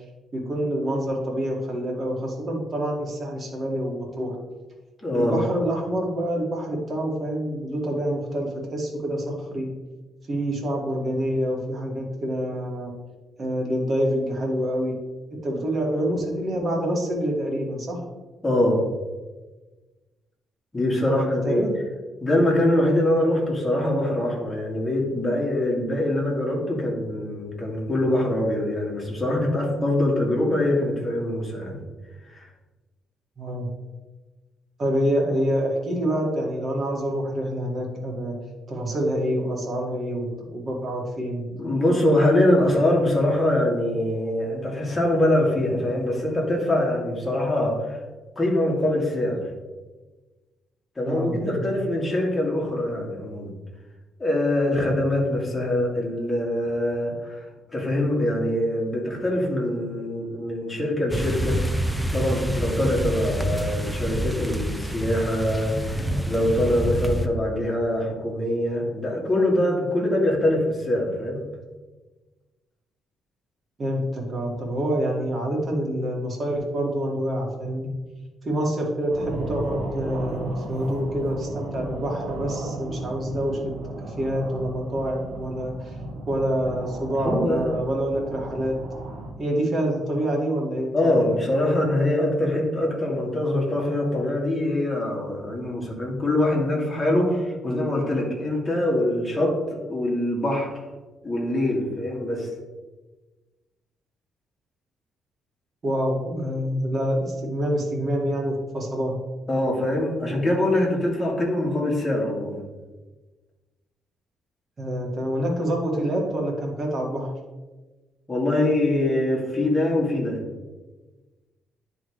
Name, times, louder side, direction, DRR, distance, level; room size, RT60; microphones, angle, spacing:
voice 1, 0.3-4.4 5.1-9.7 10.3-12.9 13.4-14.9 15.4-18.0 21.1-21.8 33.4-33.7 34.8-38.3 38.7-41.4 51.1-51.6 73.8-77.9 78.4-83.6 84.0-85.9 86.3-88.8 89.4-91.4 105.8-109.2 114.8-117.3, equal, 40° right, -1 dB, 2.0 m, -27 dB
voice 2, 5.0-5.4 18.4-18.8 20.7-21.6 22.2-31.8 32.3-32.4 41.6-48.0 48.4-49.4 51.0-53.5 54.2-61.6 62.1-71.4 87.2-87.7 89.5-89.6 90.9-100.8 101.2-102.5 109.5-112.6 118.3-120.4, left 1 dB, 20° left, -3 dB, 2.2 m, -23 dB
sound 1, 61.1-67.3, equal, ahead, 0.6 m, -27 dB
sound 2, 79.0-89.3, right 2 dB, 65° right, 1.5 m, -35 dB
11.0 x 3.6 x 3.2 m, 1.2 s
cardioid pair, 90°, 0 cm